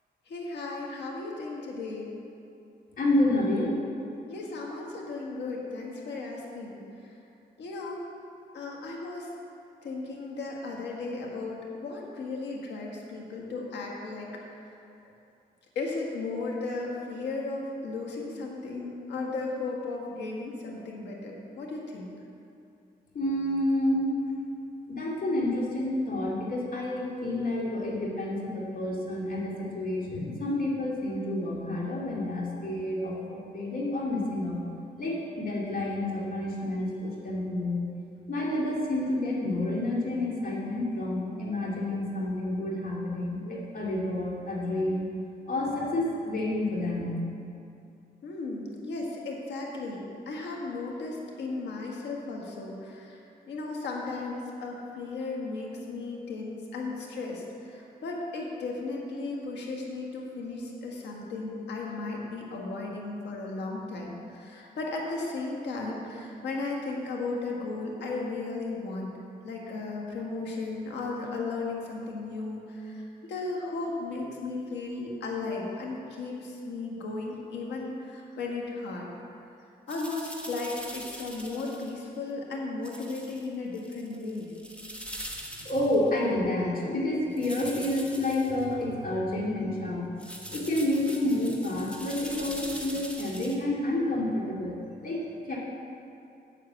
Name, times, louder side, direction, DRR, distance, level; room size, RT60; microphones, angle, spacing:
voice 1, 0.3-2.1 4.3-6.8 7.6-8.0 8.5-9.3 9.8-14.3 15.8-22.1 48.2-69.1 69.4-79.1 79.9-84.5, left 3 dB, 90° left, -1 dB, 1.7 m, -35 dB
voice 2, 3.0-3.7 23.1-24.2 24.9-34.6 35.0-37.8 38.3-45.1 45.5-47.1 85.6-90.0 90.5-94.8 95.0-95.6, left 1 dB, 55° left, -4 dB, 2.4 m, -29 dB
sound 1, 79.9-82.0 82.8-83.5 83.7-86.1 87.4-88.6 90.2-93.5, equal, 5° left, 1.6 m, -42 dB
8.3 x 7.6 x 7.4 m, 2.6 s
cardioid pair, 80°, 17 cm